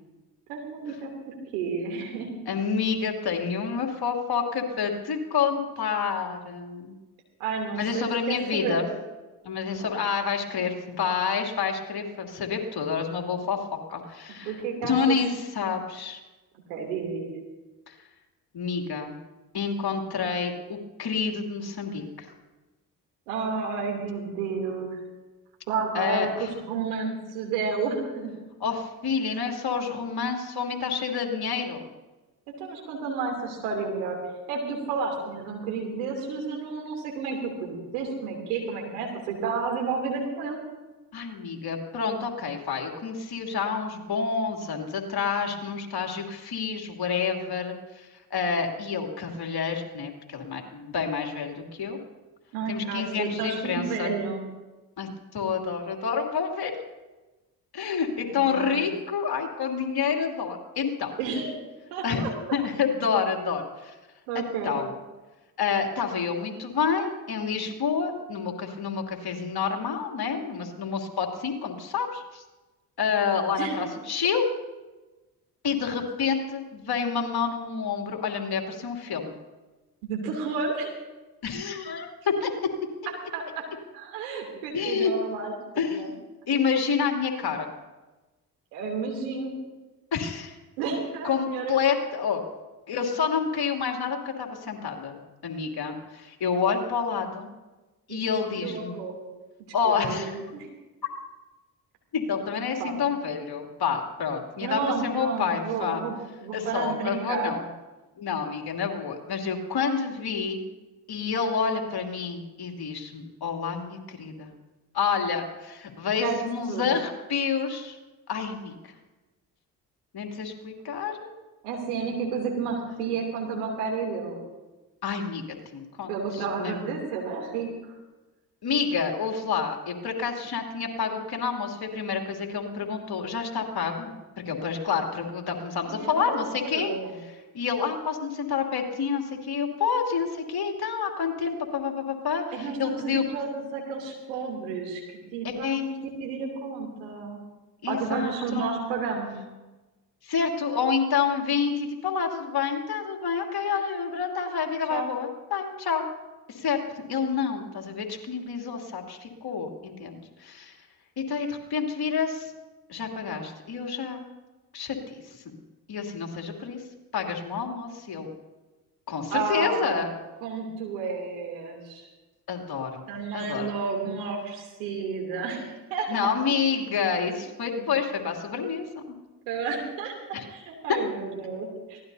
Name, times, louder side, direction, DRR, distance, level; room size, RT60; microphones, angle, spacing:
voice 1, 0.5-2.3 7.4-8.8 9.8-9.9 14.4-15.2 16.7-17.3 23.3-25.0 25.7-28.3 29.1-29.2 32.6-34.2 34.5-40.6 52.5-54.4 58.2-58.8 61.2-61.6 61.9-62.3 64.3-64.8 73.6-73.8 80.0-80.9 83.3-83.7 83.9-86.1 88.7-89.5 90.8-91.7 98.1-98.3 98.6-99.2 99.8-100.7 102.8-102.9 104.6-106.1 106.4-107.6 116.2-116.4 116.7-116.9 121.6-124.4 126.1-127.9 135.8-137.1 142.5-147.4 147.9-149.3 154.9-155.1 169.3-170.0 170.4-172.1 173.1-176.1 177.8-177.9 179.5-180.1 180.5-182.0, right 5 dB, 80° right, 0 dB, 3.1 m, -31 dB
voice 2, 2.5-7.0 7.8-8.8 9.4-13.6 13.9-14.5 14.8-15.3 15.5-16.2 17.9-18.0 18.5-19.1 19.5-22.3 25.9-26.5 28.6-31.9 41.1-52.0 52.7-54.1 55.0-56.7 57.7-61.1 62.0-63.9 64.6-64.9 65.6-72.4 73.0-74.4 75.6-79.3 81.4-82.5 84.7-85.1 85.8-86.2 86.5-87.7 90.1-90.6 91.2-92.4 92.9-97.5 98.1-99.0 99.7-100.4 102.1-106.0 106.5-107.6 108.2-110.6 111.1-114.5 114.9-118.0 118.3-118.7 120.1-121.3 125.0-125.4 125.7-126.8 128.6-136.9 137.5-143.2 145.4-145.9 147.8-148.8 150.2-156.1 156.5-156.8 157.1-160.7 161.2-162.5 162.9-164.2 164.7-165.4 165.9-166.8 167.1-168.3 169.1-170.1 172.5-173.0 173.3-173.7 176.1-179.2 180.3-180.4 180.9-181.0, left 6 dB, 50° left, 2 dB, 2.9 m, -28 dB
23.5 x 18.0 x 2.8 m, 1.2 s
hypercardioid pair, 45°, 48 cm